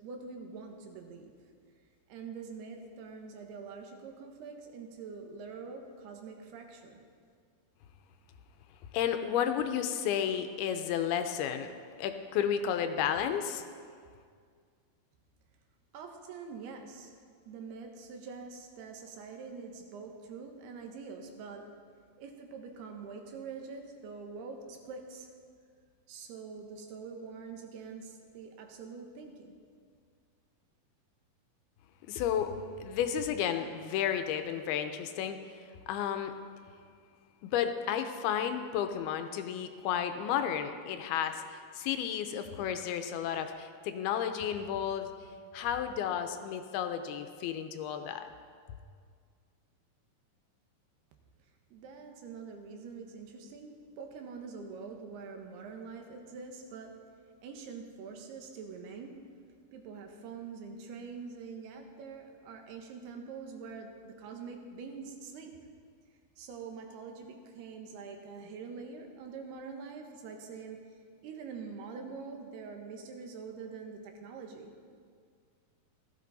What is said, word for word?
what we want to believe. And this myth turns ideological conflicts into literal cosmic fracture. And what would you say is the lesson? Uh, could we call it balance? Often, yes. The myth suggests that society needs both truth and ideals, but if people become way too rigid, the world splits. So the story warns against the absolute thinking. So this is again very deep and very interesting. Um, but I find Pokemon to be quite modern. It has cities, of course, there's a lot of technology involved. How does mythology fit into all that? That's another reason it's interesting. Pokemon is a world where modern life exists, but ancient forces still remain. People have phones and trains, and yet there are ancient temples where the cosmic beings sleep. So mythology becomes like a hidden layer under modern life. It's like saying, even in the modern world, there are mysteries older than the technology.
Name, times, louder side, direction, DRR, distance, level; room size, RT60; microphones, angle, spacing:
voice 1, 0.0-1.4 2.1-7.0 15.9-17.1 17.5-21.7 22.2-25.3 26.1-29.6 51.7-57.0 57.4-59.2 59.7-65.5 66.4-70.8 71.2-74.7, right 5 dB, 85° right, 3 dB, 3.2 m, -45 dB
voice 2, 8.9-11.7 12.0-13.6 32.1-35.4 35.9-36.3 37.4-45.1 45.5-48.3, left 9 dB, 85° left, 8 dB, 2.6 m, -32 dB
15.5 x 12.5 x 4.1 m, 2.1 s
omnidirectional pair, 4.5 m